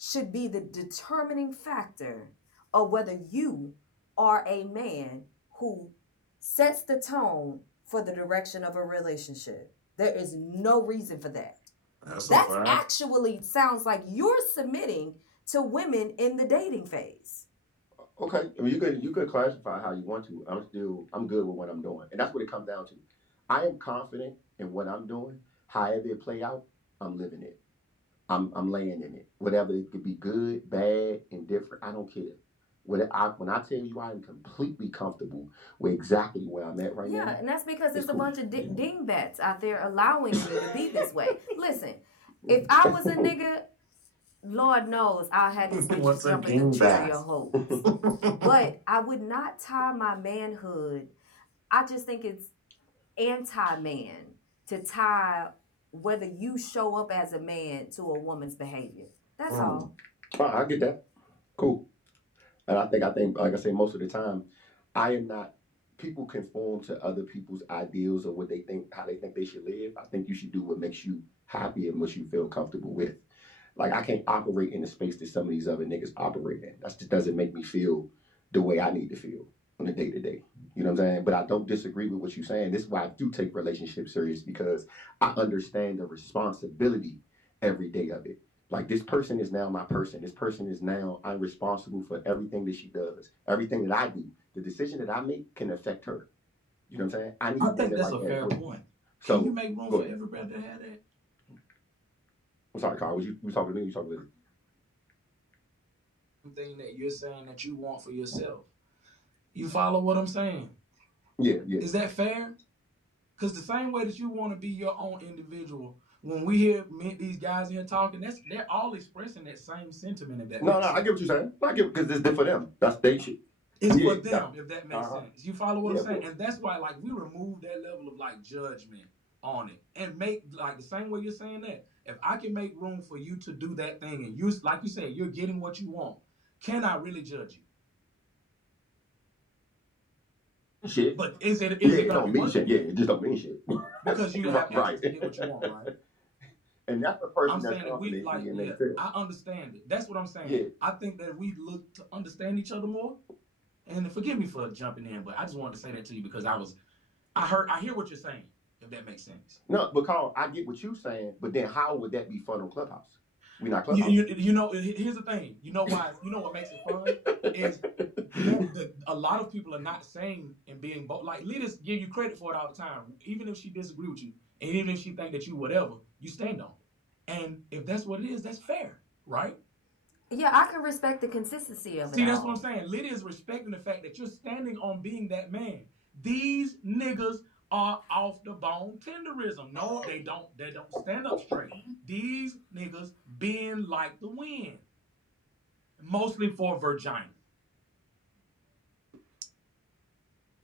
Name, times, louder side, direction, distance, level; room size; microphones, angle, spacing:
voice 1, 0.0-2.3 2.7-3.7 4.2-5.2 5.5-5.9 6.6-7.6 7.9-9.6 10.0-11.5 12.2-15.1 15.5-17.1 37.0-41.9 42.5-43.6 44.4-47.5 48.4-51.0 51.7-52.4 53.2-54.3 54.7-55.5 55.9-59.0 59.4-59.9 180.3-182.5, left 3 dB, 70° left, 0.6 m, -28 dB
voice 2, 12.1-12.7 45.7-47.1 47.8-48.5 59.5-59.8, right 3 dB, 85° right, 0.7 m, -25 dB
voice 3, 18.2-22.8 23.5-24.3 24.6-25.4 25.7-26.6 27.0-27.5 28.3-32.3 32.9-37.4 37.9-38.3 38.5-38.8 40.3-41.5 42.4-42.5 43.2-43.3 47.5-47.8 60.4-60.9 61.6-61.8 62.7-64.4 64.9-65.5 66.0-67.2 67.5-71.2 71.5-73.1 73.4-78.0 78.5-79.4 79.8-80.4 80.8-87.1 87.6-88.3 88.7-94.3 94.5-96.2 96.9-98.5 99.2-99.5 99.9-100.1 102.7-104.2 111.4-111.8 120.6-123.3 123.9-124.4 124.9-125.2 125.8-126.2 140.8-141.1 141.8-145.7 146.9-149.0 150.4-150.7 159.7-163.0 163.6-164.1 165.9-166.0 166.4-166.9 167.4-167.7 168.3-168.6 189.8-190.1 190.9-191.0 191.7-191.9, equal, 10° left, 0.5 m, -30 dB
voice 4, 97.6-98.8 99.2-101.0 106.6-108.6 109.5-110.7 111.8-112.5 113.4-115.9 116.2-120.7 123.8-129.0 129.4-131.8 132.1-136.1 136.6-137.6 141.2-142.7 144.1-144.8 145.1-145.9 147.5-153.1 153.9-156.7 157.3-158.4 158.8-159.4 163.4-163.6 163.9-167.1 167.5-167.7 168.4-174.3 174.6-176.7 177.3-178.9 179.3-179.5 182.1-185.8 186.1-187.4 187.7-191.6 192.0-194.8 196.0-197.3, right 2 dB, 30° right, 0.7 m, -32 dB
2.8 x 2.4 x 2.5 m
head